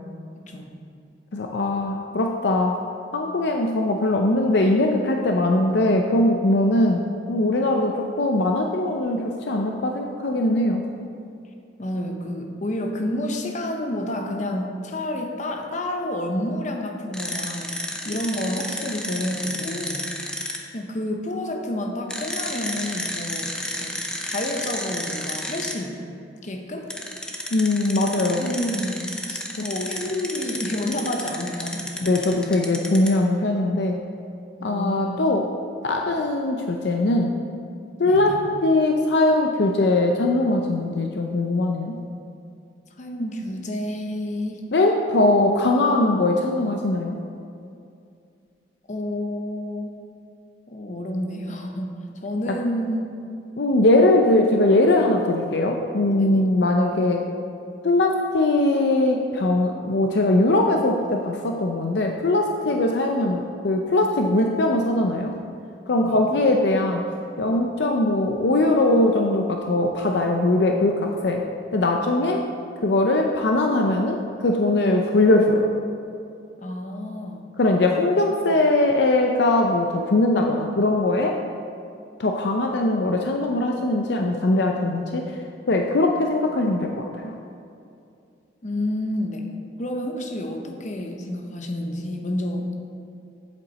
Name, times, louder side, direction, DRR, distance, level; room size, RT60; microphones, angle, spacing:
voice 1, 0.4-0.7 11.8-17.8 18.0-20.1 20.7-26.0 26.4-26.9 28.2-31.9 34.6-35.2 38.0-38.4 43.0-44.7 48.9-49.9 50.7-53.1 56.1-56.5 62.7-62.8 66.0-66.2 76.6-77.5 88.6-89.5 89.8-92.7, left 1 dB, 40° left, 3 dB, 0.8 m, -29 dB
voice 2, 1.3-2.8 3.1-10.9 27.5-28.5 29.6-29.7 32.0-34.0 34.6-35.5 35.8-37.3 38.0-42.0 44.7-47.2 52.5-52.6 53.6-57.2 57.8-65.3 65.9-67.1 67.4-71.4 71.7-72.4 72.8-75.7 77.6-81.4 82.2-85.4 85.7-87.3, left 2 dB, 65° left, 2 dB, 0.5 m, -21 dB
sound 1, 17.1-20.6 22.1-25.7 26.9-33.2, left 1 dB, 5° left, 0.7 m, -31 dB
7.9 x 7.5 x 4.1 m, 2.5 s
head